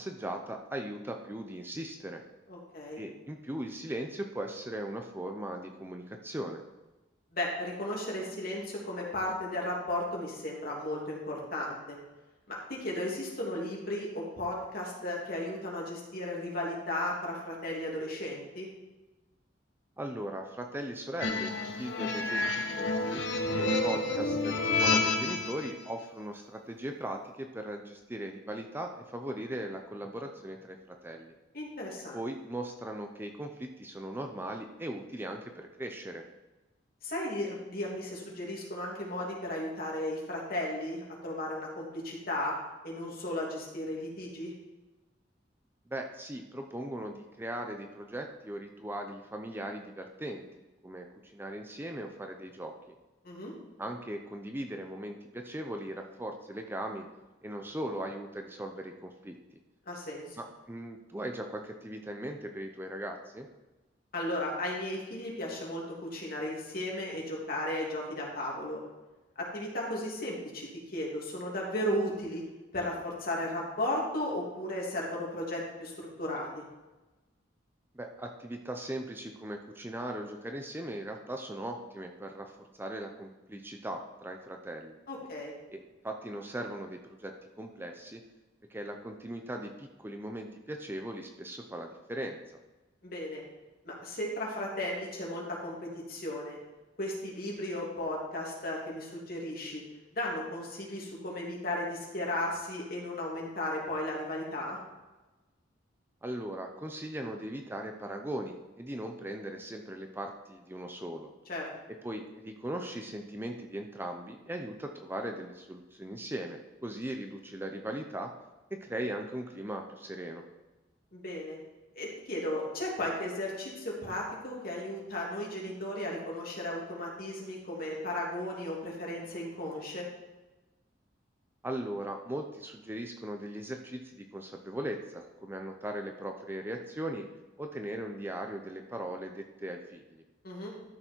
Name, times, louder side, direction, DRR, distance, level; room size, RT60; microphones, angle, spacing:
voice 1, 0.0-2.2 3.0-6.6 20.0-22.4 22.7-23.2 23.5-31.3 32.1-36.2 45.9-50.4 50.8-52.7 53.8-57.1 57.4-59.4 60.4-63.5 77.9-85.3 85.7-88.2 88.7-92.4 106.2-111.3 112.0-118.3 118.7-120.4 131.6-137.3 137.6-140.2, right 1 dB, 10° right, 4 dB, 0.6 m, -39 dB
voice 2, 2.5-3.0 7.3-12.0 12.5-18.7 31.5-32.2 37.0-42.5 42.8-44.5 53.2-53.5 59.9-60.4 64.1-68.8 69.5-72.4 72.7-76.6 85.1-85.5 93.0-93.4 93.8-95.7 96.1-96.6 97.0-99.8 100.1-104.8 111.5-111.7 121.1-121.6 121.9-130.0 140.4-140.7, left 1 dB, 55° left, -3 dB, 2.9 m, -35 dB
sound 1, 21.2-25.7, left 3 dB, 80° left, 1.3 m, -29 dB
12.5 x 6.7 x 4.5 m, 1.1 s
head